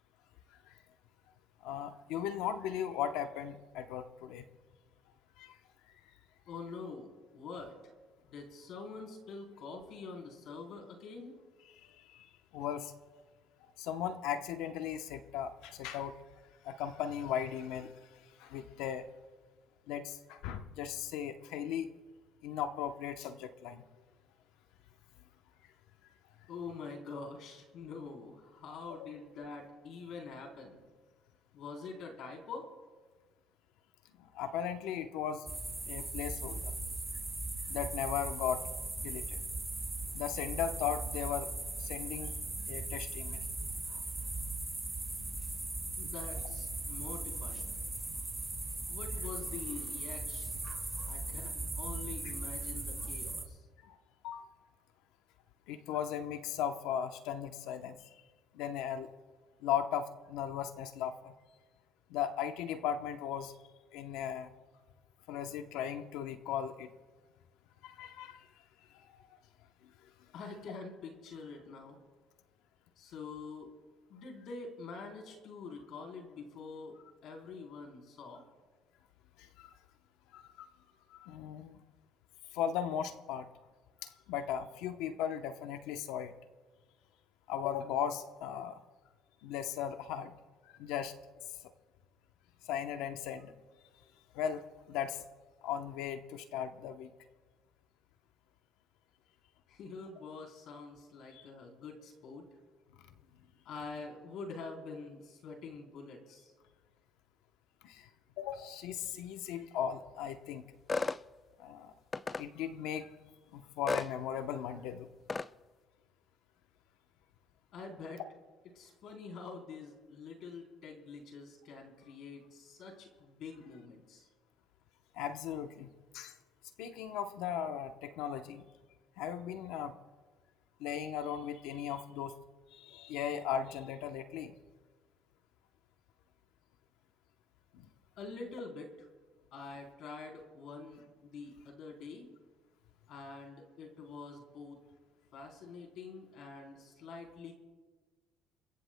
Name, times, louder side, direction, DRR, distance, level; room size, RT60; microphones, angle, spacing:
voice 1, 1.6-4.4 5.4-5.6 12.0-12.3 12.5-12.9 13.8-16.2 16.6-17.9 18.4-19.1 19.9-21.9 22.4-23.8 28.9-29.1 34.3-35.5 35.9-36.7 37.7-38.7 39.0-39.4 40.1-41.5 41.8-42.4 42.7-43.4 53.9-54.0 54.2-54.5 55.7-58.0 58.5-59.1 59.6-61.3 62.1-63.5 63.9-64.5 65.3-66.9 67.8-68.4 79.4-79.7 80.3-80.7 81.1-81.8 82.5-83.5 84.0-86.3 87.5-88.8 89.4-90.3 90.8-91.1 92.7-93.5 94.3-95.2 95.6-97.1 101.3-101.4 107.8-108.1 108.4-110.6 111.6-111.9 112.4-113.1 113.5-115.1 125.2-126.3 126.8-128.6 129.2-129.9 130.8-132.3 132.7-134.5 137.7-137.9, left 9 dB, 85° left, 8 dB, 0.8 m, -37 dB
voice 2, 6.5-7.7 8.2-11.4 26.5-30.8 31.5-32.7 46.0-47.8 48.9-50.6 51.1-53.6 70.3-72.0 73.0-73.7 74.1-77.0 77.2-78.4 99.7-102.4 103.7-106.5 117.7-118.2 118.7-124.3 138.2-139.1 139.5-142.3 143.1-144.8 145.3-147.5, left 4 dB, 65° left, 2 dB, 3.7 m, -46 dB
sound 1, 35.5-53.4, right 2 dB, 10° right, 5.6 m, -39 dB
sound 2, 110.9-111.2 112.1-112.4 113.9-114.1 115.3-115.5, left 4 dB, 25° left, 0.4 m, -33 dB
29.0 x 21.5 x 2.2 m, 1.4 s
supercardioid pair, 90°, 0 cm